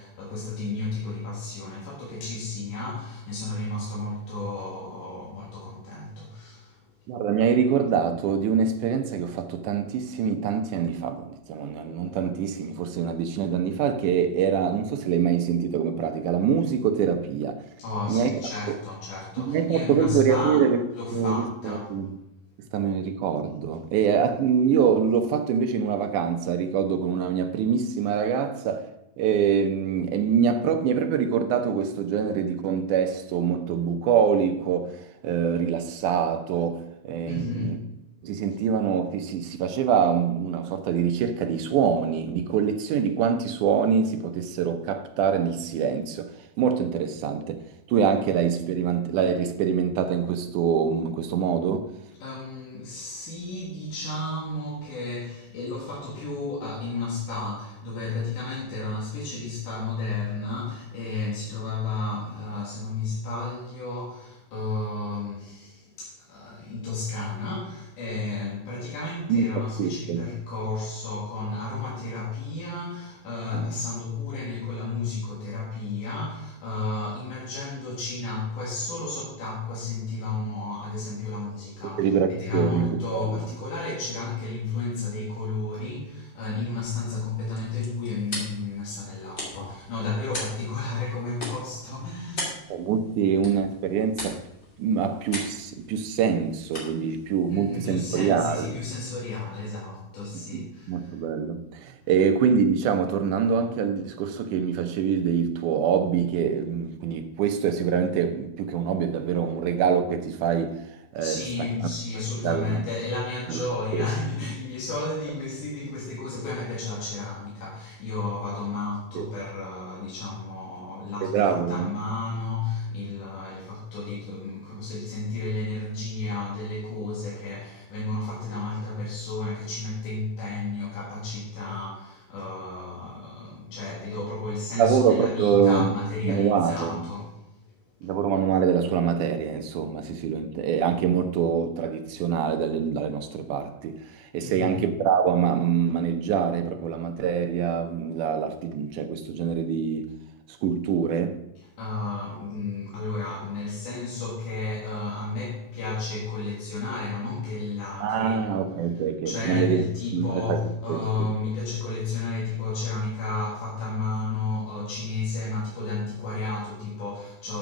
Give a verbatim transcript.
da questo ti mio tipo di passione. Il fatto che ci sia, ne sono rimasto molto molto contento. Guarda, mi hai ricordato di un'esperienza che ho fatto tantissimi, tanti anni fa, diciamo, non non tantissimi, forse una decina d'anni fa, che era, non so se l'hai mai sentito come pratica, la musicoterapia. Oh Mi hai sì, fatto, certo, certo. mi hai In fatto proprio riaprire realtà l'ho questa, fatta. questa me ne ricordo. E eh, io l'ho fatto invece in una vacanza, ricordo con una mia primissima ragazza, e, e mi ha, pro- mi ha proprio ricordato questo genere di contesto molto bucolico, eh, rilassato. ehm, Mhm. si sentivano, che si, si faceva un- una sorta di ricerca di suoni, di collezione di quanti suoni si potessero captare nel silenzio. Molto interessante. Tu anche l'hai speriment- l'hai sperimentata in questo, in questo modo? Ehm, sì, diciamo che eh, l'ho fatto più eh, in una spa, dove praticamente era una specie di spa moderna e si trovava, eh, se non mi sbaglio, ehm, eh, in Toscana. E praticamente Mi era una specie di impazzisce. percorso con aromaterapia, eh, passando pure ne- con la musicoterapia, eh, immergendoci in acqua e solo sott'acqua sentivamo ad esempio la musica Queste ed era vibrazioni, che molto bello. particolare e c'era anche l'influenza dei colori eh, in una stanza completamente buia im- immersa nell'acqua. No, davvero particolare come posto. Ho molti, un'esperienza mm, ha più, s- più senso, quindi più Mm, più sensi, sì, più multisensoriale. sensoriale, esatto, sì. Molto bello. E quindi diciamo, tornando anche al discorso che mi facevi del tuo hobby, che mh, quindi questo è sicuramente più che un hobby, è davvero un regalo che ti fai eh, Sì, staccando sì, dal, assolutamente, è la mia dal gioia, lavoro. i miei soldi investiti in queste cose. Poi a me piace la ceramica, io vado matto per, eh, diciamo, Sei l'arte fatta a bravo? mano, il, il fatto di, mm, come posso dire, sentire l'energia delle cose che vengono fatte da un'altra persona, che ci mette impegno, capacità, eh, cioè vedo proprio il senso Lavoro della vita proprio manuale. materializzato. Il lavoro manuale della sola materia, insomma, sì, sì, lo int- è anche molto tradizionale dalle, dalle nostre parti. E sei anche Mhm. bravo a ma- maneggiare proprio la materia, la- l'arti- cioè questo genere di sculture. Ah, mm, allora, nel senso che eh, a me piace collezionare, ma non che la Ah, creo. ok, ok, ok. Non Cioè, vedi del come fai tipo, questo. eh, mi piace collezionare tipo ceramica fatta a mano, eh, cinese, ma tipo d'antiquariato, tipo c'ho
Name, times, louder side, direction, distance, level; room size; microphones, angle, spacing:
voice 1, 0.0-6.8 17.8-22.0 37.3-37.8 52.2-92.6 97.5-101.2 111.2-137.4 138.0-138.1 144.4-144.8 151.8-158.6 159.3-167.6, left 3 dB, 75° left, 3.2 m, -32 dB
voice 2, 7.1-17.6 18.1-18.3 18.7-18.8 19.4-20.8 21.1-22.1 22.7-28.9 29.2-37.8 38.2-46.3 46.6-47.6 47.9-51.9 69.3-70.2 73.5-73.7 82.0-83.4 92.7-94.4 94.8-98.7 100.5-110.8 111.1-111.4 112.4-112.8 113.5-113.6 113.9-114.0 119.2-119.3 121.2-121.9 134.8-135.9 136.2-137.0 138.0-150.1 150.6-151.4 158.0-159.8 160.1-160.6 160.9-161.0, right 7 dB, 80° right, 2.2 m, -25 dB
sound 1, 87.2-98.5, left 1 dB, 35° left, 3.2 m, -40 dB
8.4 x 5.3 x 5.9 m
omnidirectional pair, 3.6 m